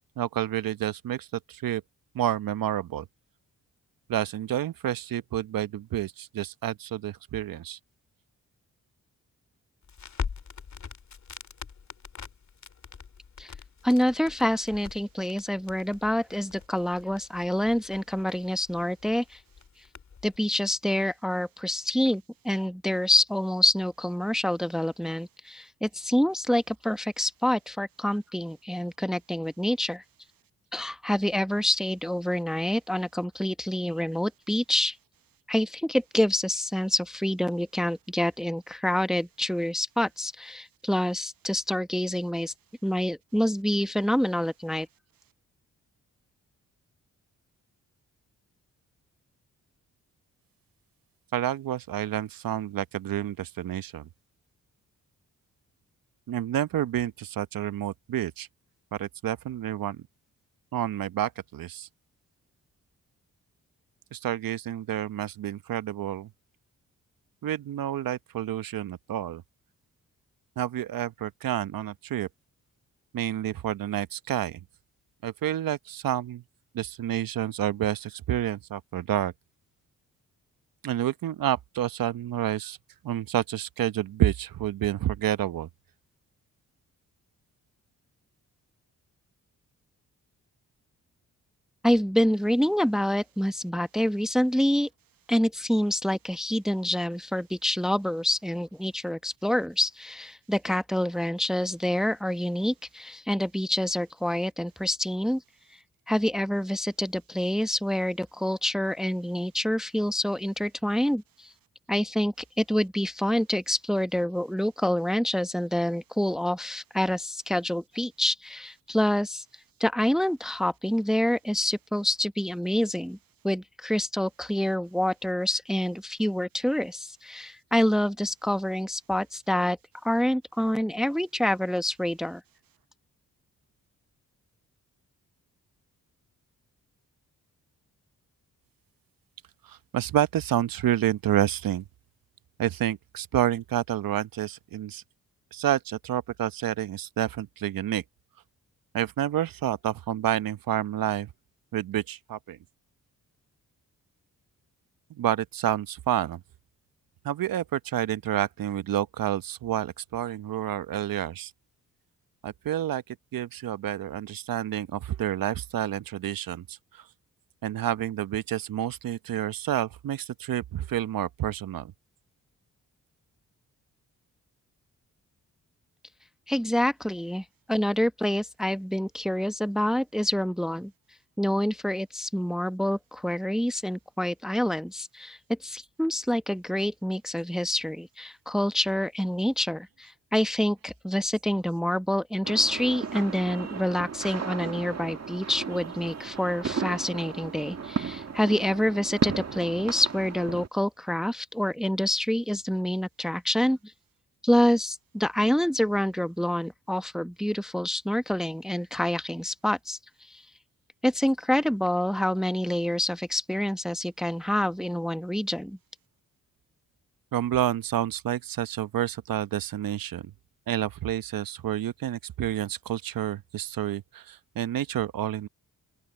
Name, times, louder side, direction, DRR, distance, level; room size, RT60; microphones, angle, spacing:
voice 1, 0.2-1.8 2.1-3.1 4.1-7.8 51.3-54.1 56.3-58.5 59.0-60.0 60.7-61.9 64.1-66.3 67.4-69.4 70.6-72.3 73.1-74.6 75.2-76.4 76.7-79.3 80.8-82.8 83.0-85.7 139.6-141.8 142.6-145.0 145.5-148.0 148.9-151.3 151.7-152.6 155.1-156.4 157.2-161.5 162.4-167.0 167.6-171.9 217.3-220.3 220.7-225.5, right 11 dB, 65° right, 0.9 m, -29 dB
Crackle, 9.8-20.4, left 6 dB, 50° left, 2.3 m, -42 dB
voice 2, 13.8-19.4 20.2-30.0 30.7-35.0 35.5-42.5 42.8-44.9 91.8-94.9 95.3-105.4 106.1-111.5 111.9-119.4 119.8-123.2 123.4-129.8 130.0-132.4 176.5-180.9 181.4-203.9 204.4-210.0 210.3-210.4 211.0-215.8, left 1 dB, ahead, 0.9 m, -27 dB
sound 1, 192.4-200.7, right 6 dB, 45° right, 1.9 m, -34 dB
open air
supercardioid pair, 50°, 36 cm